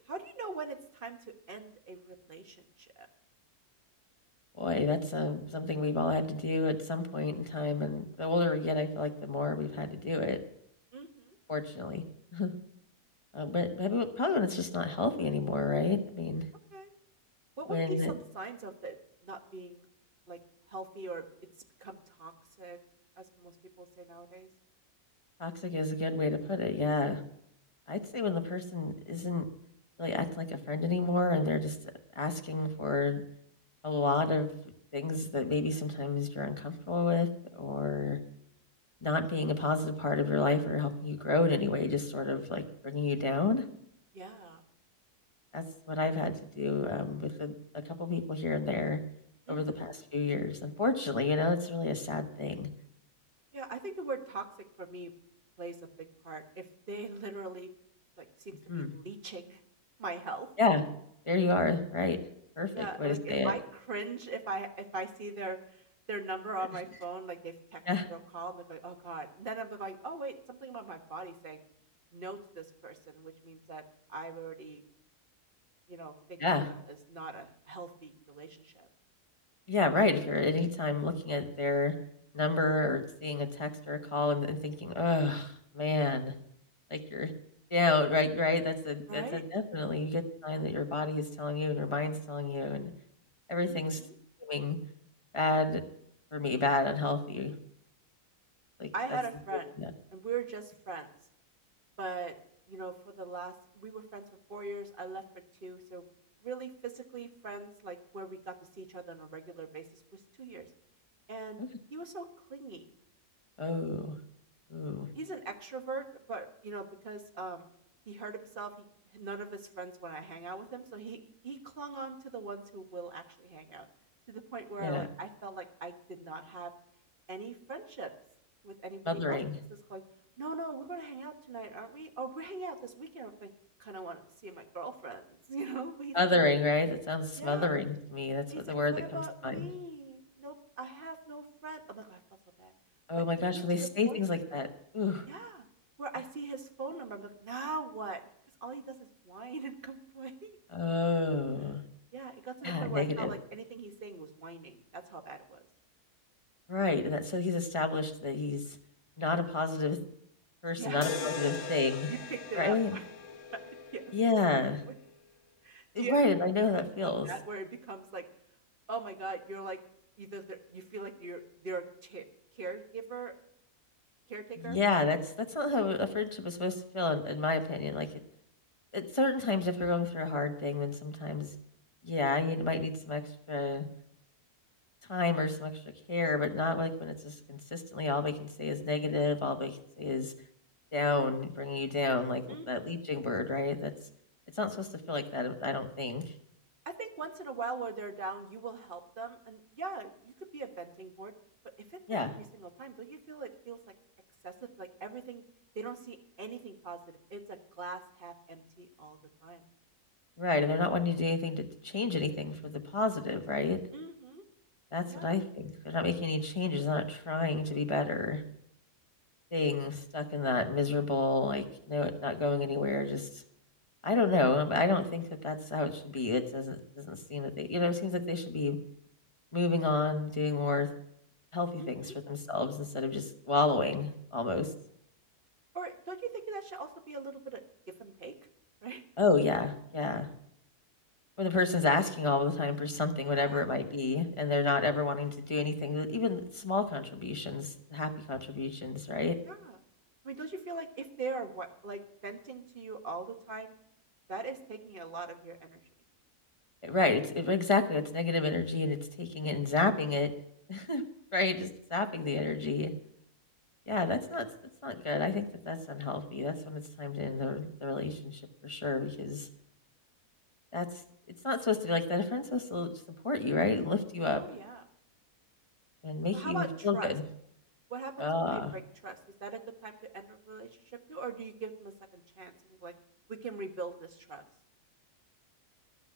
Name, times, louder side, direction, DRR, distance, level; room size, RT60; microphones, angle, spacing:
voice 1, 0.0-3.1 10.9-11.4 16.7-16.9 17.6-19.0 19.2-19.9 20.3-20.4 20.7-21.2 21.8-22.3 22.6-22.8 23.2-24.5 44.1-44.6 49.5-49.9 53.5-54.5 54.8-55.1 55.6-55.8 56.2-57.7 58.2-59.6 60.0-60.5 62.7-67.8 68.1-71.6 72.1-73.8 74.1-74.8 75.9-76.4 76.7-78.9 89.1-89.4 93.7-94.1 98.9-99.7 100.1-101.1 102.0-102.3 102.7-104.2 104.5-105.2 105.6-106.0 106.4-110.7 111.3-111.6 111.9-112.9 115.2-117.6 118.1-118.9 119.1-123.9 124.3-126.7 127.3-128.1 128.6-129.4 129.9-130.0 130.4-133.5 133.8-136.4 137.4-137.7 138.5-142.2 142.6-142.7 143.2-143.3 143.5-144.2 145.3-145.7 146.0-148.2 148.6-150.6 152.1-155.7 160.8-161.5 162.1-163.0 163.9-164.0 165.6-166.2 167.0-168.2 168.9-169.8 170.2-172.3 172.6-173.3 174.3-174.8 192.5-193.0 196.8-201.3 201.9-202.0 202.4-203.8 204.4-205.4 205.7-209.7 213.9-214.4 215.1-215.4 231.8-232.2 235.7-237.6 238.0-238.3 238.8-239.0 243.3-243.6 249.5-249.8 250.2-253.7 254.3-255.8 259.4-259.8 274.4-274.8 276.3-277.1 277.9-280.7 281.1-282.9 283.3-284.4, right 3 dB, 35° right, 7 dB, 1.4 m, -41 dB
voice 2, 4.6-10.4 11.5-12.0 12.3-12.5 13.3-16.4 17.7-18.1 25.4-27.2 27.9-29.4 30.0-31.8 32.2-33.2 33.8-34.5 34.9-37.3 37.6-38.2 39.0-43.7 45.5-49.0 49.5-52.7 58.7-58.9 60.6-60.8 61.3-62.2 62.6-63.5 67.9-68.1 76.4-76.7 79.7-81.9 82.3-86.3 86.9-87.3 87.7-92.9 93.5-94.0 94.4-94.8 95.3-95.8 96.3-97.5 98.8-98.9 99.8-99.9 111.6-111.7 113.6-114.2 114.7-115.1 124.8-125.0 129.1-129.6 136.1-139.7 143.1-144.7 144.9-145.2 150.7-151.8 152.6-153.3 156.7-158.6 159.2-160.0 160.6-162.1 162.6-162.9 164.1-164.8 165.9-167.3 174.6-178.1 178.9-181.5 182.0-183.9 185.1-185.8 186.1-190.3 190.9-193.9 194.6-196.3 202.1-202.3 210.4-213.8 214.9-218.4 219.5-223.4 224.0-228.8 229.5-230.9 231.5-234.7 239.2-240.3 241.4-249.4 256.8-260.3 260.7-262.9 263.9-264.5 264.8-269.5 270.7-270.9 271.4-274.4 276.0-277.2 278.2-278.7, left 3 dB, 25° left, 7 dB, 0.9 m, -30 dB
sound 1, 161.0-165.1, left 6 dB, 60° left, 1.1 m, -41 dB
13.0 x 6.0 x 8.4 m, 0.70 s
omnidirectional pair, 1.6 m